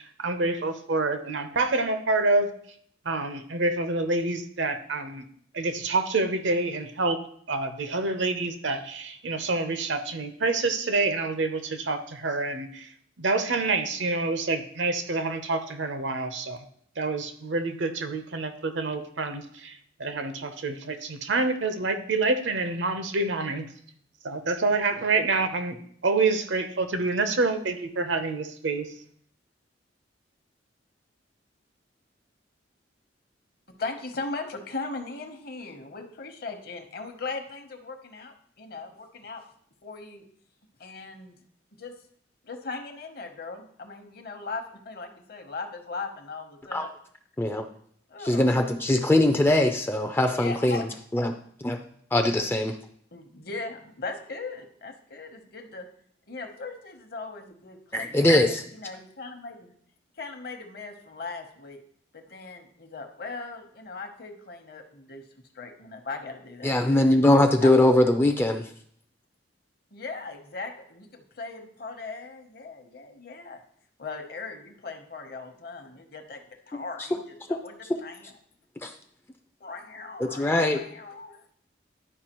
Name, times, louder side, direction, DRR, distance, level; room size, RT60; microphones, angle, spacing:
voice 1, 0.0-2.5 3.0-5.3 5.5-7.2 7.5-12.9 13.2-16.6 17.0-23.7 24.2-28.9, right 3 dB, 75° right, 9 dB, 0.7 m, -27 dB
voice 2, 33.8-39.4 39.8-40.2 40.8-41.4 41.8-41.9 42.4-46.9 48.1-48.5 50.3-50.8 53.1-55.9 56.3-59.7 60.2-61.8 62.1-65.2 65.5-67.0 67.6-67.9 69.9-73.6 74.0-77.2 77.5-78.3 79.6-81.4, left 3 dB, 55° left, 5 dB, 0.9 m, -38 dB
voice 3, 48.2-50.8 51.1-51.3 51.6-51.8 52.1-52.8 57.9-58.6 66.6-68.7 76.7-76.8 77.5-77.6 78.8-78.9 80.2-80.8, left 1 dB, 10° left, 6 dB, 0.3 m, -21 dB
11.0 x 4.7 x 3.0 m, 0.63 s
head